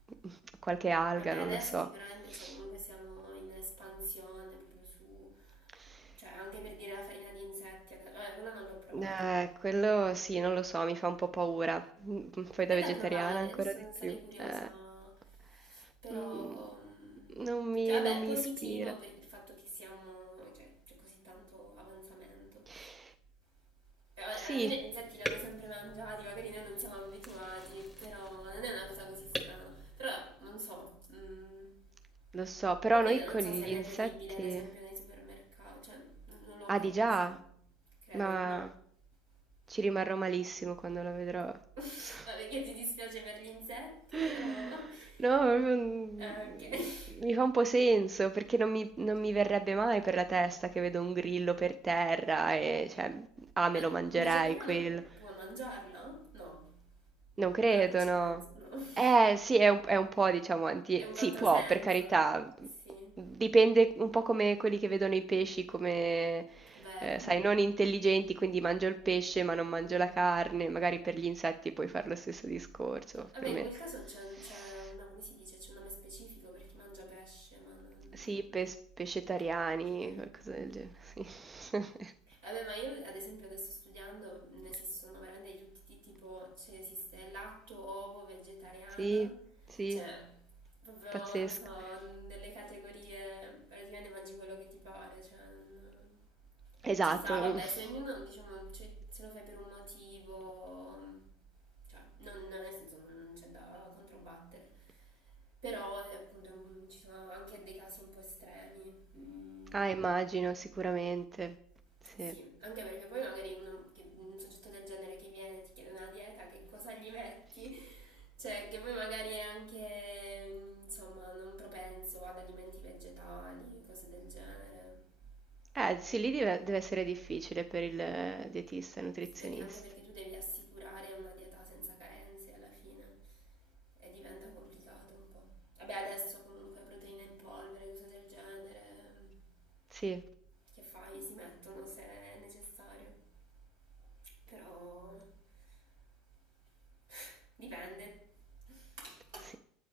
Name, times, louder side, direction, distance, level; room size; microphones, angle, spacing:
voice 1, 0.2-1.9 2.3-2.6 5.7-6.1 8.9-12.8 13.1-13.7 14.0-14.7 16.1-16.6 17.4-18.4 22.7-23.1 24.5-24.7 32.3-34.1 34.4-34.7 36.7-37.4 38.1-38.7 39.7-41.5 42.0-42.1 44.1-44.7 45.2-46.3 47.2-53.3 53.6-55.0 57.4-58.4 59.0-62.5 63.2-73.6 74.4-74.9 78.1-82.1 89.0-89.3 89.8-90.0 91.3-91.6 96.8-97.6 109.7-111.5 112.1-112.3 125.7-129.8 139.9-140.2, right 4 dB, 25° right, 0.3 m, -31 dB
voice 2, 1.1-5.7 6.2-9.4 12.7-17.4 17.8-22.9 24.2-31.8 32.9-37.4 38.0-38.7 41.8-45.3 46.2-47.2 53.7-54.9 55.2-56.8 57.7-59.1 61.0-62.2 62.8-63.2 66.7-67.3 69.8-70.2 73.1-78.7 79.4-79.5 79.8-80.4 82.3-89.4 89.7-90.4 90.8-96.2 97.0-101.3 101.9-105.2 105.6-110.1 112.1-125.0 129.3-133.4 134.0-139.4 140.7-143.2 144.2-145.3 145.7-145.8 147.1-148.2 148.7-149.6, right 1 dB, 75° right, 2.8 m, -45 dB
sound 1, 24.6-30.5, equal, ahead, 1.1 m, -46 dB
8.4 x 4.7 x 3.3 m
hypercardioid pair, 70°, 0 cm